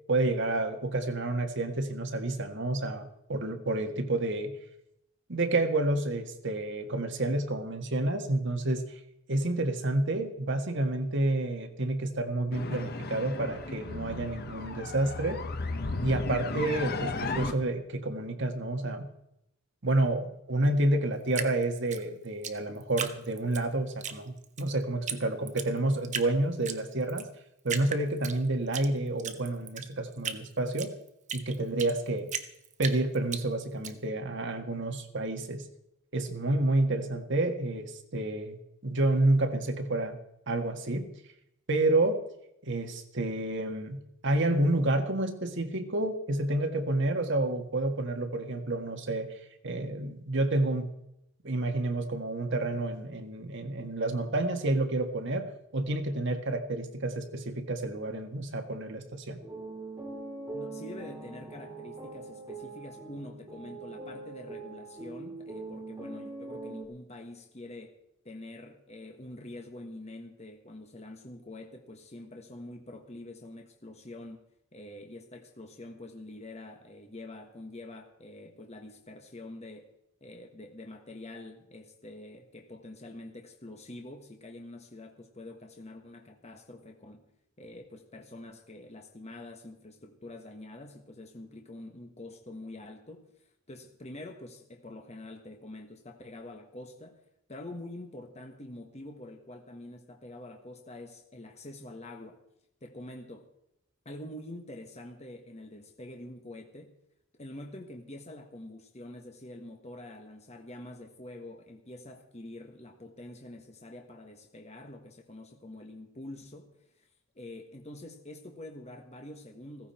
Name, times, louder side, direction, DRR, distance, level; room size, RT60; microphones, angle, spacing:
voice 1, 0.1-4.5 5.3-9.0 9.3-15.4 16.0-19.1 19.8-27.3 27.6-30.9 31.3-32.3 32.8-35.6 36.1-38.6 38.8-40.2 40.5-41.1 41.7-42.2 42.6-49.3 49.6-50.9 51.4-59.4, right 2 dB, 60° right, 6 dB, 1.7 m, -29 dB
sound 1, 12.5-17.5, left 3 dB, 50° left, 1.2 m, -35 dB
Drip, 21.3-23.6 24.0-24.7 25.1-25.2 25.5-26.3 26.7-27.3 27.7-28.9 29.2-32.0 32.3-33.9, right 7 dB, 35° right, 1.1 m, -36 dB
sound 2, 59.4-66.9, right 3 dB, 20° right, 3.2 m, -42 dB
voice 2, 60.5-67.9 68.2-74.4 74.7-79.9 80.2-87.2 87.6-93.3 93.7-97.2 97.5-102.4 102.8-103.5 104.0-106.9 107.4-116.7 117.0-117.1 117.3-119.9, left 1 dB, 35° left, 3 dB, 1.4 m, -46 dB
16.0 x 15.0 x 4.4 m, 0.79 s
head